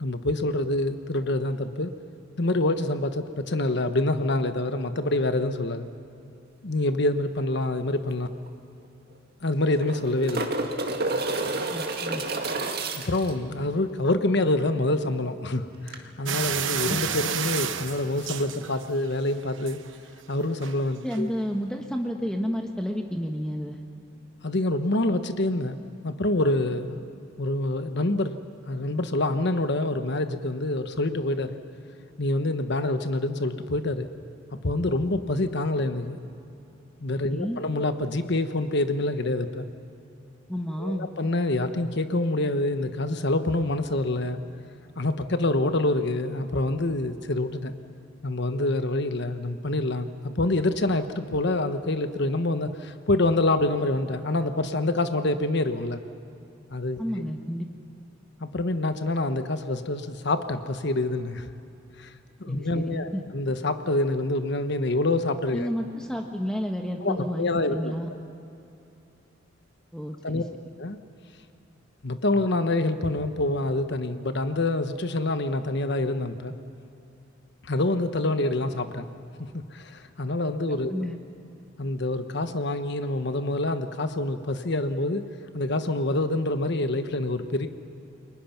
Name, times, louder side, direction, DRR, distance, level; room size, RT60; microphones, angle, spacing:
voice 1, 0.0-1.9 2.4-5.9 6.6-8.3 9.4-10.5 13.0-19.8 20.3-21.3 24.4-27.0 27.4-28.3 28.7-31.6 32.2-34.1 34.6-36.2 37.0-39.7 40.8-44.4 45.0-47.7 48.2-56.0 56.7-57.0 58.4-61.5 62.0-62.1 62.4-65.7 67.0-67.9 70.2-70.4 70.8-71.0 72.0-76.5 77.6-79.1 79.5-81.1 81.8-85.2 85.5-87.7, left 2 dB, 60° left, 9 dB, 1.2 m, -26 dB
sound 1, 8.1-8.2 8.5-8.6 9.6-13.3 15.9-16.0, right 2 dB, 55° right, 1.8 m, -29 dB
voice 2, 11.7-12.2 16.8-17.0 21.0-23.8 37.3-37.6 40.5-41.1 57.0-57.7 62.5-63.2 65.5-68.1 69.9-70.4 80.7-81.2, equal, 5° left, 2 dB, 1.2 m, -31 dB
sound 2, 16.3-19.1 19.5-19.9 20.6-20.8 21.1-21.2, right 8 dB, 70° right, 1.1 m, -30 dB
29.5 x 23.0 x 5.9 m, 2.7 s
head